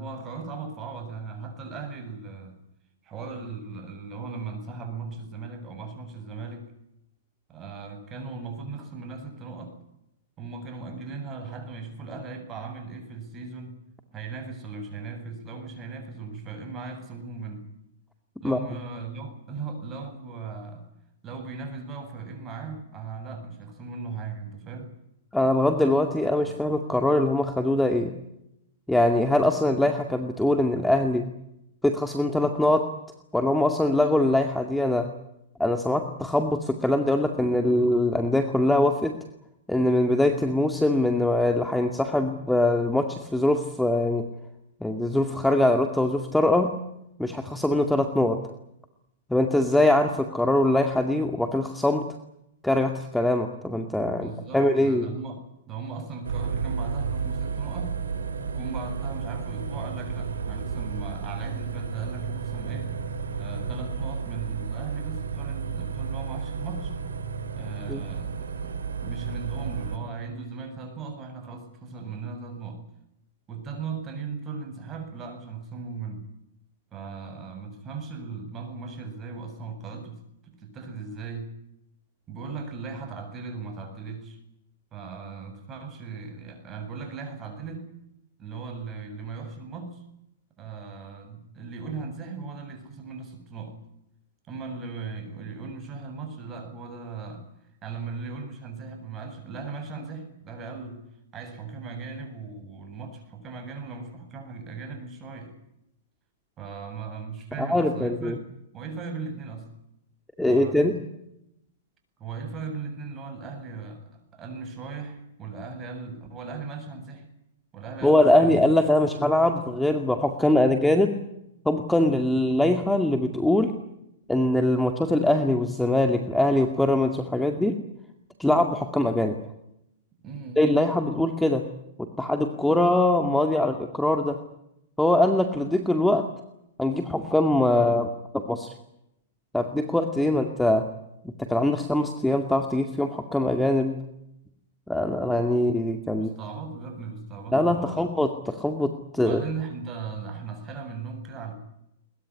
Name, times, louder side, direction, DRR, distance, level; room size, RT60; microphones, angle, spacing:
voice 1, 0.0-2.6 3.0-6.7 7.5-9.8 10.4-13.7 14.1-17.7 18.4-20.9 21.2-24.9 26.5-26.6 54.0-58.0 58.5-62.9 63.4-66.9 67.5-72.9 73.5-76.3 76.9-81.5 82.3-84.4 84.9-87.9 88.4-90.0 90.6-93.8 94.5-97.5 97.8-101.0 101.3-105.5 106.6-109.7 110.4-110.8 112.2-117.3 117.7-118.5 130.2-130.7 146.1-148.0 149.2-151.5, right 4 dB, 25° right, 5 dB, 8.0 m, -38 dB
voice 2, 25.3-28.2 28.9-31.3 31.8-32.9 33.3-35.1 35.6-39.1 39.7-44.3 44.8-46.7 47.2-48.4 49.3-52.1 52.6-55.1 67.9-68.0 107.6-108.4 110.4-111.0 118.0-121.1 121.7-123.7 124.3-127.8 128.4-129.4 130.6-131.6 132.0-134.4 135.0-136.2 136.8-138.7 139.5-140.8 141.2-143.9 144.9-146.3 147.5-149.4, left 1 dB, 5° left, 5 dB, 2.2 m, -23 dB
sound 1, 56.2-70.0, right 6 dB, 85° right, 5.4 m, -32 dB
22.5 x 20.5 x 10.0 m, 0.80 s
hypercardioid pair, 135°, 0 cm